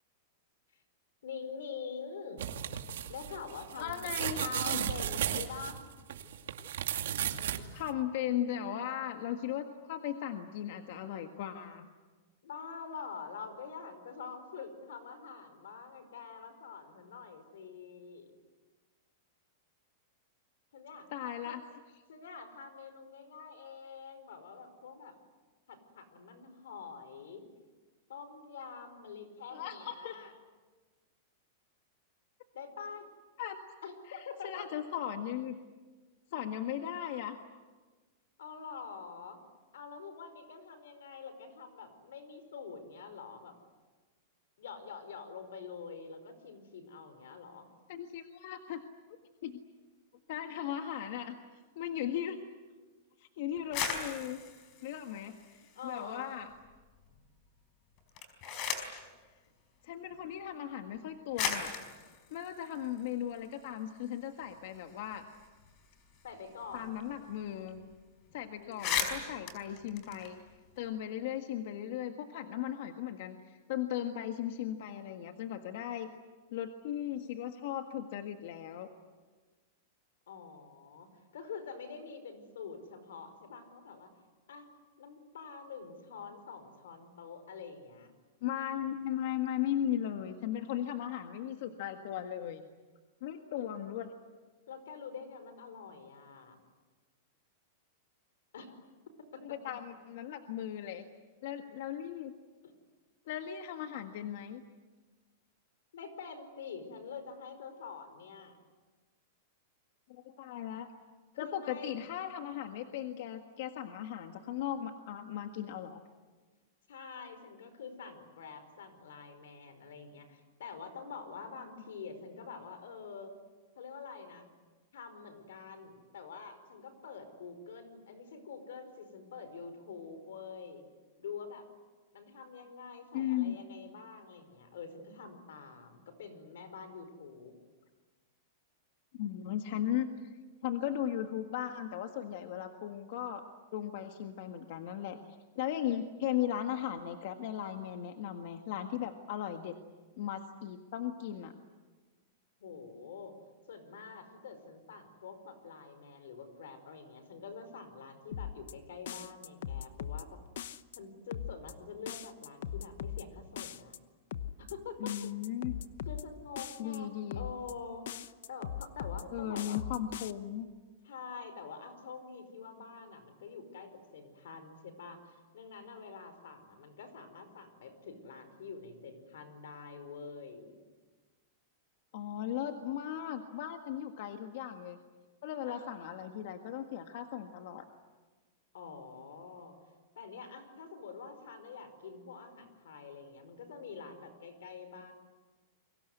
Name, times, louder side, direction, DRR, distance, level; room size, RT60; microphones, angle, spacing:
voice 1, 1.2-2.5 3.1-4.0 4.2-5.8 12.4-18.3 20.7-21.1 21.4-21.5 22.1-25.1 25.7-27.4 28.1-30.3 32.5-33.0 33.8-34.7 38.4-39.4 39.7-43.5 44.6-47.7 55.7-56.3 66.2-67.0 68.6-69.2 80.3-84.1 84.5-84.7 85.0-88.1 94.7-96.6 98.5-98.8 99.3-99.4 102.6-102.7 105.9-108.6 111.3-112.0 116.9-123.3 123.8-124.5 124.9-130.8 131.2-131.7 132.1-137.5 152.6-153.3 153.7-160.4 160.9-163.9 164.6-165.1 166.0-169.8 171.0-180.8 185.6-185.9 188.7-189.8 190.1-195.1, left 5 dB, 90° left, 10 dB, 5.0 m, -46 dB
sound 1, 2.4-7.6 7.9-8.0, right 9 dB, 85° right, 2.4 m, -35 dB
voice 2, 3.8-4.4 4.7-4.8 7.7-11.9 21.1-21.6 29.5-30.2 33.4-33.6 34.1-35.6 36.3-37.4 47.9-48.8 49.4-49.6 50.3-51.4 51.7-52.4 53.2-54.4 54.8-55.4 55.6-56.5 59.8-61.7 62.3-65.2 66.7-67.8 68.3-70.4 70.8-76.1 76.5-78.9 88.4-92.6 93.2-94.1 99.4-101.0 101.4-102.3 103.3-104.6 110.1-110.9 111.4-116.0 133.1-133.6 139.1-140.3 140.6-143.4 143.7-149.7 150.2-151.5 165.0-165.8 166.8-167.5 169.3-170.7 182.1-185.0 185.4-187.8, left 11 dB, 55° left, 6 dB, 1.6 m, -37 dB
sound 2, 53.6-56.1 56.5-57.2 58.0-59.1 60.1-60.2 60.9-61.0 61.3-63.7 64.0-64.1 64.4-67.0 67.3-67.4 67.7-67.9 68.3-68.4 68.6-70.8, left 7 dB, 35° left, 4.8 m, -38 dB
sound 3, 158.3-158.7 159.1-160.2 160.6-161.0 161.3-161.7 162.1-163.2 163.6-164.0 164.3-164.7 165.1-166.2 166.6-167.0 167.3-167.7 168.1-169.2 169.6-170.3, left 10 dB, 70° left, 1.0 m, -39 dB
29.5 x 23.5 x 8.1 m, 1.3 s
supercardioid pair, 160°, 0 cm